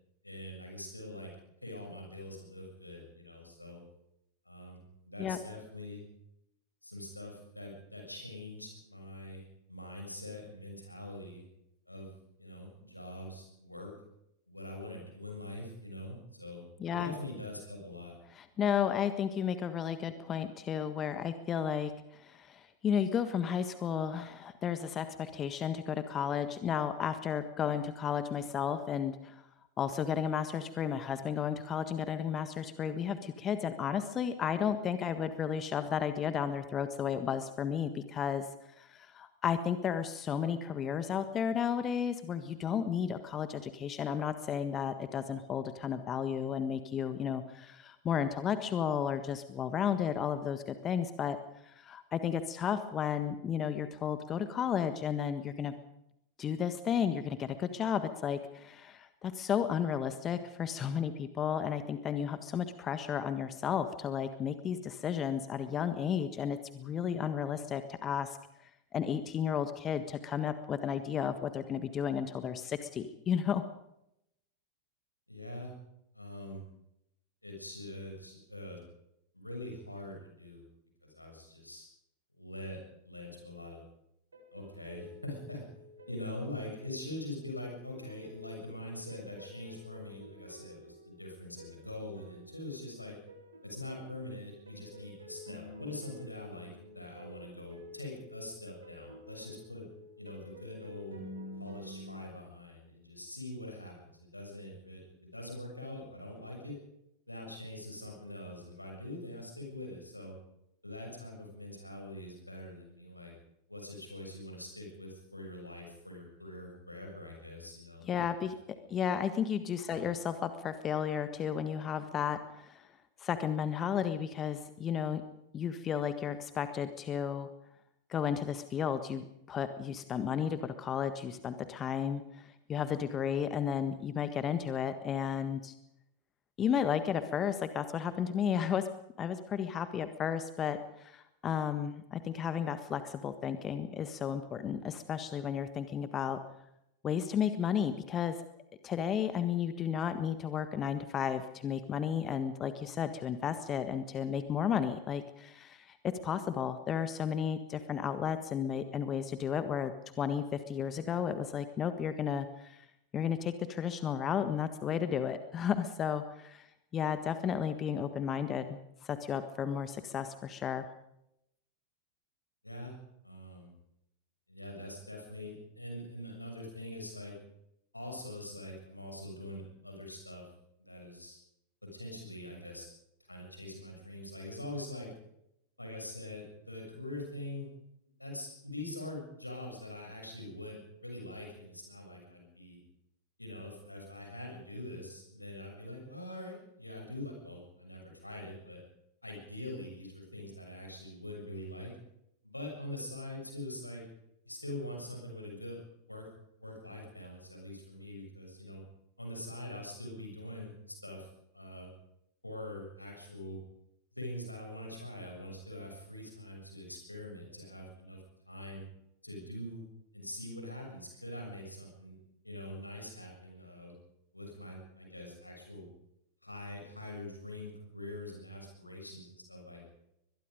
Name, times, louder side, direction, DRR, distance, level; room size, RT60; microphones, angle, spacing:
voice 1, 0.2-1.3 1.6-3.8 4.5-6.0 6.8-9.4 9.7-11.4 11.9-13.9 14.5-16.6 16.9-18.1 75.3-75.7 76.1-76.6 77.4-78.8 79.3-80.6 81.0-81.9 82.3-83.8 84.5-85.6 86.1-93.2 93.6-99.9 100.2-101.2 101.6-106.8 107.3-110.4 110.8-113.3 113.7-118.1 118.4-118.8 119.9-120.0 172.6-172.9 173.2-173.7 174.5-177.3 177.9-180.5 180.8-181.4 181.9-182.9 183.3-185.1 185.8-187.7 188.2-192.8 193.4-198.8 199.2-201.9 202.4-204.0 204.5-205.8 206.1-206.2 206.6-208.8 209.2-211.3 211.5-211.9 212.4-213.6 214.1-218.2 218.5-218.8 219.2-219.8 220.1-222.2 222.4-223.9 224.3-225.9 226.4-229.9, left 1 dB, 85° left, 2 dB, 7.1 m, -44 dB
voice 2, 16.8-17.1 18.4-29.4 29.8-38.5 38.8-51.4 51.6-55.7 56.4-68.4 68.9-73.6 118.1-118.5 118.9-122.8 123.2-125.2 125.5-127.5 128.1-135.7 136.6-138.9 139.2-146.4 147.0-148.4 148.8-162.8 163.1-166.7 166.9-170.8, left 8 dB, 25° left, 10 dB, 1.5 m, -33 dB
sound 1, 84.3-102.2, left 1 dB, 75° right, 7.5 m, -50 dB
23.0 x 21.5 x 5.2 m, 0.81 s
figure-of-eight pair, 90°, 0 cm